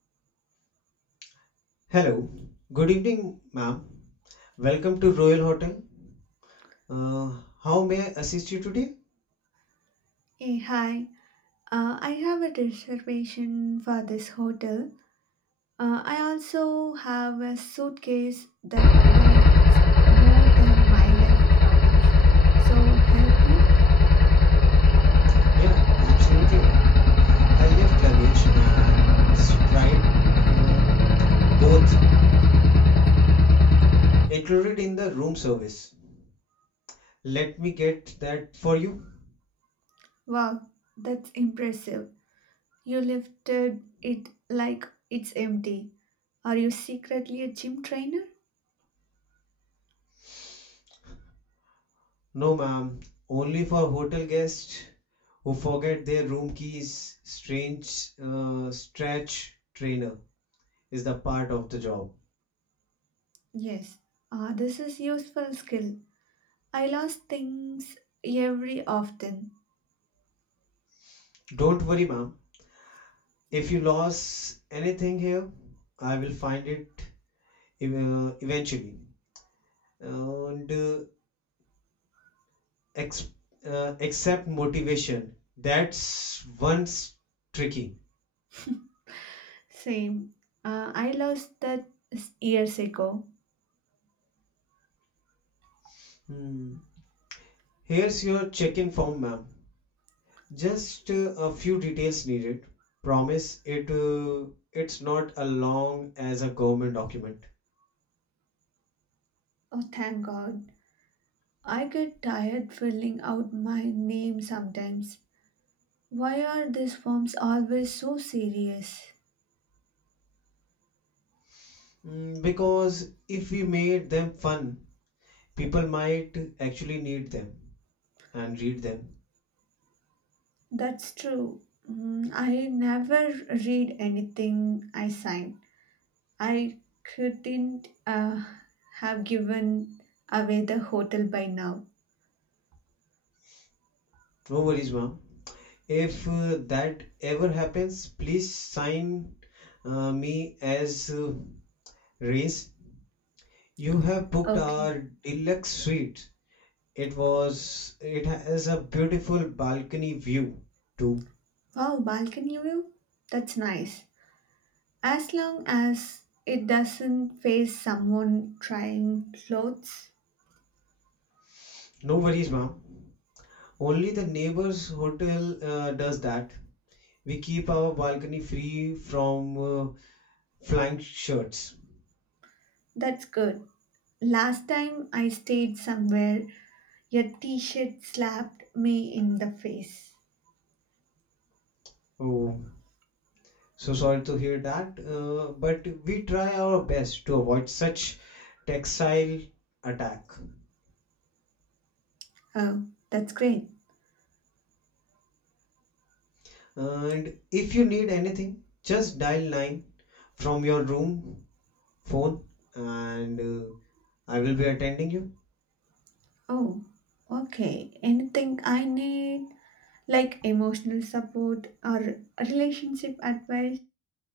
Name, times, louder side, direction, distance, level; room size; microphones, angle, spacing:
voice 1, 1.9-4.0 4.6-6.1 6.9-8.9 25.3-26.8 27.2-30.0 30.4-31.0 31.5-32.1 34.3-36.1 37.2-39.1 50.2-50.7 51.1-51.2 52.3-53.0 53.3-54.9 55.4-59.5 59.7-60.1 60.9-62.0 71.1-71.2 71.5-72.3 72.9-73.1 73.5-75.5 76.0-77.1 77.8-79.0 80.0-81.0 82.9-83.2 83.6-85.3 85.6-87.1 87.5-87.9 96.0-96.8 97.9-99.4 100.5-102.6 103.0-104.5 104.7-107.3 121.5-121.7 122.0-124.8 125.6-127.6 128.3-129.0 144.5-145.2 145.5-146.9 147.2-149.3 149.6-151.5 152.2-152.6 153.8-156.2 157.0-160.6 161.0-161.2 171.5-173.0 173.5-176.4 177.3-179.9 180.6-181.7 192.2-192.7 193.8-199.4 199.8-200.5 206.8-208.5 208.8-209.8 210.4-211.4 212.1-212.4 212.7-213.7 214.3-215.2, left 4 dB, 85° left, 1.0 m, -28 dB
voice 2, 10.4-11.1 11.7-14.9 15.8-18.5 18.7-19.4 20.1-22.1 22.6-23.6 40.3-40.7 41.0-42.1 42.9-44.2 44.5-45.9 46.4-48.3 63.5-63.9 64.3-66.0 66.7-67.9 68.2-69.5 88.5-90.3 90.6-91.8 92.1-93.2 109.7-110.6 111.6-115.1 116.1-119.1 130.7-131.6 131.8-135.5 136.4-136.7 137.0-138.6 138.9-140.0 140.3-141.8 154.5-154.6 161.8-162.9 163.3-164.0 165.0-166.2 166.5-170.1 183.0-183.6 184.2-186.6 187.1-188.5 188.7-190.0 202.5-202.8 203.1-203.7 216.5-216.8 217.3-219.5 220.1-223.8, right 4 dB, 65° right, 0.5 m, -29 dB
sound 1, 18.8-34.3, left 3 dB, 30° left, 0.6 m, -15 dB
2.7 x 2.3 x 2.2 m
cardioid pair, 90°, 30 cm